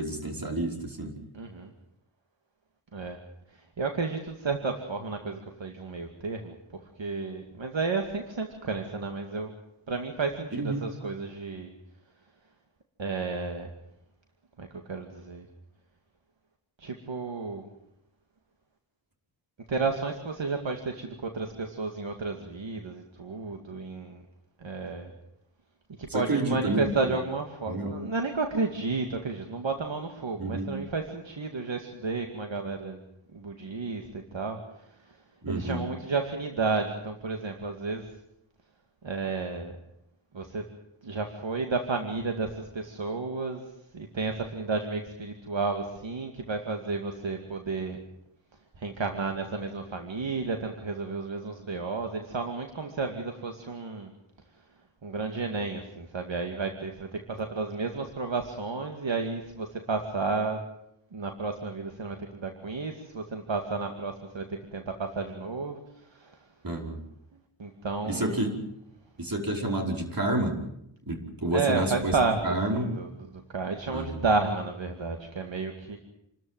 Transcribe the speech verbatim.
existencialista, assim. Uhum. É. Eu acredito de certa forma na coisa que eu falei de um meio termo, porque. Mas aí é cem por cento crença, né? Mas eu. Pra mim faz sentido essas Uhum. coisas de. É. Como é que eu quero dizer? Tipo. Interações que você já pode ter tido com outras pessoas em outras vidas e tudo, em. É, e que Você pode acredita nisso? manifestar de alguma forma. Não, Legal. não é nem que eu acredito, eu acredito, não bota a mão no fogo, mas pra mim Uhum. faz sentido. Eu já estudei com uma galera budista e tal. Eles chamam Uhum. muito de afinidade. Então, por exemplo, às vezes é, você já foi da família dessas pessoas e tem essa afinidade meio que espiritual assim, que vai fazer você poder reencarnar nessa mesma família, tendo que resolver os mesmos B Os. Eles falam muito como se a vida fosse um um grande Enem, assim, sabe? Aí vai ter, você vai ter que passar pelas mesmas provações, e aí se você passar na próxima vida você não vai ter que lidar com isso, se você não passar na próxima você vai ter que tentar passar de novo. Uhum. Isso Então, aqui, isso aqui é chamado de karma. Tipo, você é, nasce faz com esse parte, assim, karma. do, do, do cara. Eles chamam de Uhum. Dharma, na verdade, que é meio que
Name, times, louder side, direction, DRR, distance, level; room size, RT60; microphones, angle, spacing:
voice 1, 0.0-1.2 10.5-10.9 26.1-27.1 27.7-28.0 30.4-30.8 35.4-35.9 66.6-67.0 68.0-68.5 69.2-70.6 71.1-72.2 72.4-73.0 73.9-74.3, right 1 dB, 45° right, 3 dB, 5.4 m, -29 dB
voice 2, 1.3-1.7 2.9-3.2 3.5-6.6 7.0-9.5 9.9-11.7 13.0-13.7 14.6-15.5 16.8-17.7 19.7-24.2 24.6-25.1 26.0-33.0 33.3-35.2 35.5-38.1 39.0-39.7 40.3-40.6 41.0-43.6 43.9-48.0 48.8-54.1 55.0-60.6 61.1-66.4 67.6-68.5 71.5-76.0, right 4 dB, 65° right, 4 dB, 2.5 m, -32 dB
28.5 x 14.0 x 9.3 m, 0.77 s
wide cardioid pair, 65°, 48 cm